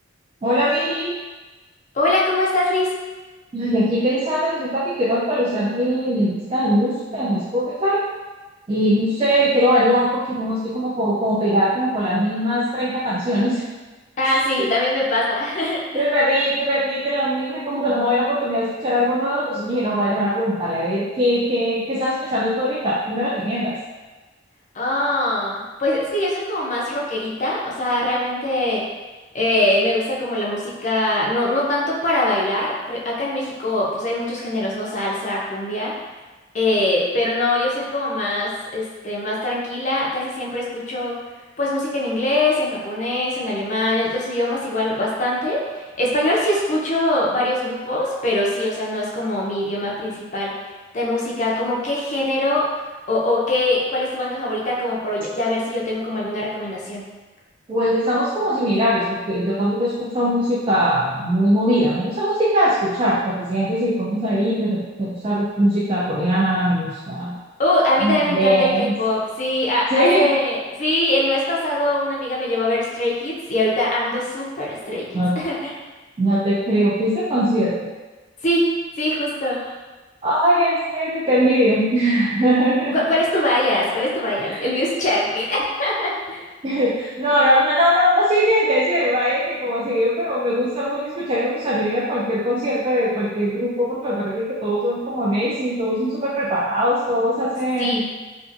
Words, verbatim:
Hola Mary, Hola, ¿cómo estás, Liz? ay, aquí pensando, resulta que quiero actualizar mi, mi lista de música en Spotify y no sé, quiero variar porque no estoy como, como, como pegada como con las mismas treinta canciones. Ah, sí, también me pasa. Me repite, repite lo mismo, como que no me doy la oportunidad de escuchar algo nuevo, entonces dije, no, voy a llamar a preguntarle a ver qué, qué, qué estás escuchando tú ahorita, ¿qué me recomiendas? Ah, pues es que yo soy como más rockerita, o sea, realmente eh, me gusta como la música, no, no tanto para bailar, pero acá en México pues hay muchos géneros, no salsa, cumbia, eh, pero no, yo soy como más, este, más tranquila, casi siempre escucho pues música en inglés, en japonés, en alemán, en otros idiomas igual bastante. Español sí escucho varios grupos, pero sí, o sea, no es como mi idioma principal de música, como qué género o, o qué, cuál es tu banda favorita como por ya ver si yo tengo como alguna recomendación. Pues estamos como similares, porque yo tampoco escucho música muy movida, me gusta música de escuchar, cuando sientes y pones ahí, me, me gusta música coreana, me gusta Uh, a mí también me encanta el inglés. K-pop. Sí, a- Sí, hace, sí, el mes pasado una amiga me llevó a ver Stray Kids y ahorita ando súper Stray Kids. no, no te creo. ¿Fuiste al concierto? Sí, sí, justo. Ay, en serio, te envidio. ¿Cu- ¿Cuál es tu bias? ¿Cuál es tu bias? El mío es Charlie. No, no, no, no, no, no soy bien de ese Brian ni como seguir, pero me gusta mucho escuchar y me gustaría ir a cualquier concierto de cualquier grupo porque me parece que todos son como amazing, todos son súper preparados, todos hacen, Sí,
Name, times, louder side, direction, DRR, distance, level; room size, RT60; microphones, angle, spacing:
voice 1, 0.4-1.1 3.5-8.0 8.7-13.6 14.2-14.7 15.9-23.7 57.7-67.4 68.0-68.9 69.9-70.3 75.1-75.3 76.2-77.9 80.2-83.0 84.4-84.6 86.6-98.0, equal, 30° right, -6 dB, 0.3 m, -21 dB
voice 2, 1.9-2.9 14.2-16.0 24.7-28.8 29.3-35.9 36.5-41.1 41.6-50.5 50.9-52.7 53.1-57.0 67.6-75.1 75.4-75.7 78.4-78.6 79.0-79.6 82.9-86.5 97.8-98.0, left 1 dB, 40° left, -4 dB, 0.5 m, -22 dB
2.5 x 2.4 x 2.5 m, 1.2 s
head